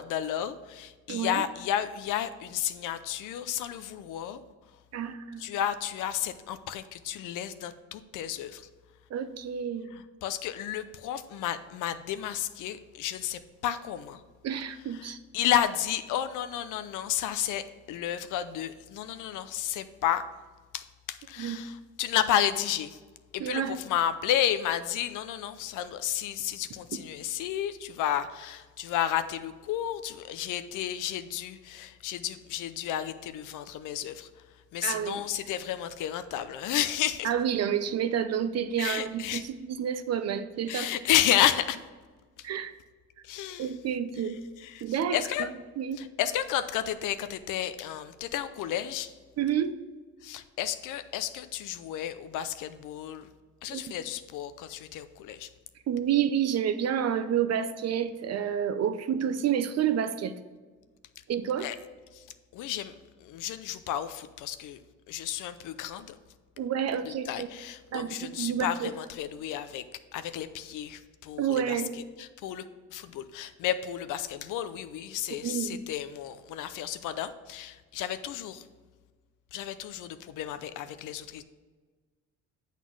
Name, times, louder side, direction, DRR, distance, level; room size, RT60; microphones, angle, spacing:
voice 1, 0.0-4.4 5.4-8.7 10.2-14.2 14.9-20.2 20.7-23.0 23.3-34.3 34.7-37.3 38.8-39.4 40.7-41.8 43.2-43.7 44.6-44.8 45.1-45.5 46.0-49.1 50.2-53.3 53.6-55.5 61.6-61.7 62.1-62.2 62.5-62.9 63.2-64.8 65.1-66.2 67.1-69.8 70.1-71.8 72.2-78.6 79.5-81.4, left 11 dB, 90° left, 12 dB, 0.6 m, -32 dB
voice 2, 1.1-1.4 4.9-5.4 9.1-10.0 14.4-15.2 21.4-21.6 23.4-23.8 34.8-35.2 37.2-40.9 42.4-42.7 43.6-44.4 44.8-45.5 45.8-46.0 49.4-49.8 53.7-53.9 55.9-60.4 61.3-61.7 66.6-67.5 67.9-68.9 71.4-71.9 75.3-75.8, right 8 dB, 55° right, 11 dB, 0.6 m, -29 dB
8.1 x 4.1 x 6.0 m, 1.4 s
cardioid pair, 90°, 30 cm